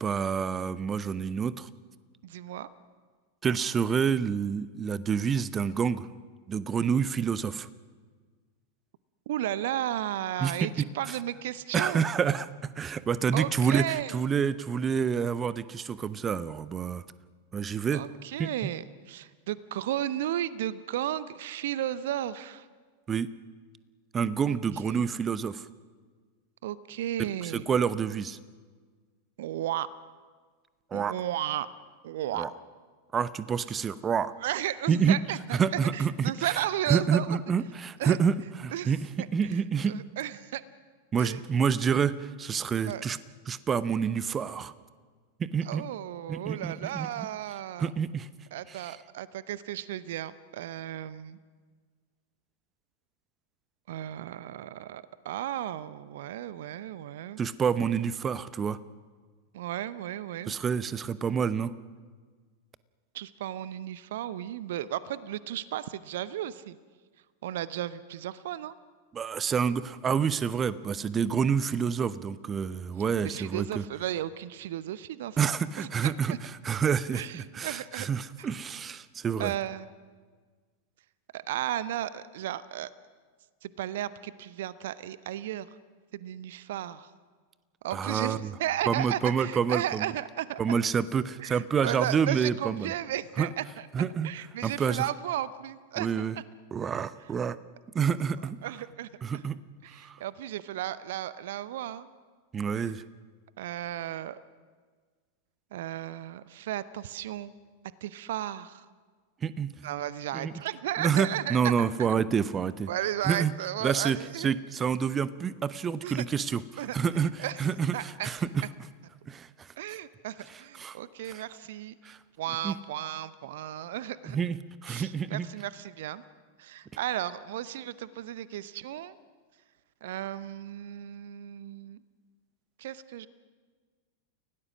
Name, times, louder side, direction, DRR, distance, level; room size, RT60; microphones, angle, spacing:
voice 1, 0.0-1.7 3.4-6.1 6.5-7.7 10.4-11.1 11.7-17.0 17.5-18.0 18.4-18.5 23.1-23.3 24.1-25.7 27.4-28.4 30.9-31.1 32.3-32.5 33.1-34.3 34.9-35.2 35.5-36.5 36.9-38.3 38.6-39.0 39.3-39.9 41.1-43.2 43.5-44.7 45.4-45.8 46.3-47.3 47.8-48.3 48.7-48.9 57.4-58.8 60.5-61.7 69.1-73.8 75.4-76.4 76.6-79.5 87.9-88.5 88.9-90.1 90.6-92.9 93.4-93.5 93.9-94.3 94.6-95.1 96.0-96.4 96.7-97.6 97.9-98.6 99.2-99.6 99.9-100.2 102.5-103.0 109.4-109.7 110.3-110.5 111.0-112.9 113.2-113.5 113.8-116.6 116.9-118.6 119.3-119.7 120.8-121.0 122.0-122.2 122.6-122.7 124.3-125.5, right 7 dB, 20° right, 16 dB, 0.8 m, -28 dB
voice 2, 2.2-2.7 9.3-12.0 13.3-14.2 17.9-22.7 24.5-24.6 24.8-25.0 26.6-27.6 29.4-29.9 30.9-31.7 32.0-32.5 34.4-37.4 38.0-38.2 38.7-39.0 39.4-39.5 39.9-40.6 41.2-41.4 42.9-43.0 45.6-47.9 48.5-51.4 53.9-57.4 59.5-60.5 63.1-66.8 67.4-68.8 73.2-76.4 77.1-78.1 78.4-78.5 79.4-79.9 81.3-82.9 83.6-85.7 86.1-87.1 87.8-90.6 91.4-93.9 94.2-96.1 98.6-99.1 99.8-102.1 102.7-102.9 103.6-104.4 105.7-107.5 108.0-108.8 109.8-111.7 112.0-112.1 112.9-114.5 116.0-116.2 116.8-117.0 117.4-117.6 117.9-118.3 119.8-121.9 122.4-124.4 124.9-126.2 126.6-129.2 130.0-132.0 132.8-133.3, right 12 dB, 55° right, 18 dB, 0.7 m, -34 dB
29.0 x 17.5 x 6.3 m, 1.5 s
figure-of-eight pair, 90°, 0 cm